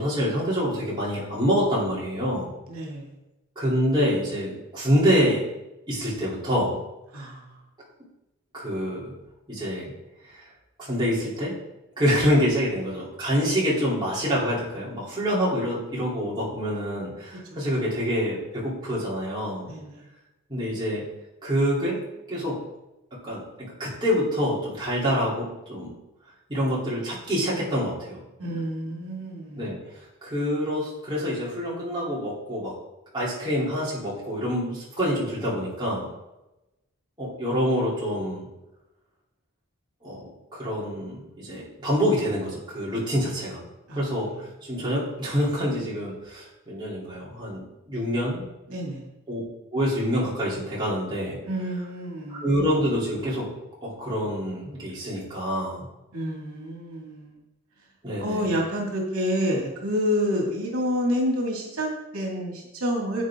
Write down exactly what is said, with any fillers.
사실 상대적으로 되게 많이 안 먹었단 말이에요. 네. 근데 이제 군대에 있을 때부터 그 이제 군대에 있을 때 그런 게 시작이 된 거죠. 간식의 좀 맛이라고 해야 될까요? 막 훈련하고 이러 이러고 오다 보면은 그죠, 사실 그게 그죠. 되게 배고프잖아요. 네네. 근데 이제 그게 계속 약간 그러니까 그때부터 좀 달달하고 좀 이런 것들을 찾기 시작했던 것 같아요. 음. 네. 그러 그래서 이제 훈련 끝나고 먹고 막 아이스크림 하나씩 먹고 이런 습관이 좀 들다 보니까 어 여러모로 좀 어 그런 이제 반복이 되는 거죠, 그 루틴 자체가. 그래서 아. 지금 전역 전역한 지 지금 몇 년인가요? 한 육 년? 네네. 오 오에서 육 년 가까이 지금 돼 가는데 음. 그런데도 지금 계속 어 그런 게 있으니까 음. 어 네네. 약간 그게 그 이런 행동이 시작된 시점을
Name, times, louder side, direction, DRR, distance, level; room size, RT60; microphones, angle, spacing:
voice 1, 0.0-2.5 3.5-5.4 5.9-6.8 8.5-9.0 9.5-9.9 10.3-10.4 10.8-11.5 12.0-19.7 20.5-21.0 21.4-22.0 22.3-22.6 23.2-25.9 26.5-28.2 29.6-29.7 30.2-32.7 33.1-36.1 37.2-38.5 40.0-43.6 43.9-48.4 49.3-49.4 49.7-51.4 52.3-53.5 53.8-55.9 58.0-58.5, equal, 20° right, -7 dB, 3.4 m, -26 dB
voice 2, 2.7-3.1 7.1-7.4 19.6-20.0 28.4-29.8 43.9-44.1 44.7-45.0 48.7-49.1 51.4-52.5 56.1-57.4 58.2-63.2, equal, 75° right, -1 dB, 2.4 m, -28 dB
10.0 x 8.4 x 3.7 m, 0.96 s
head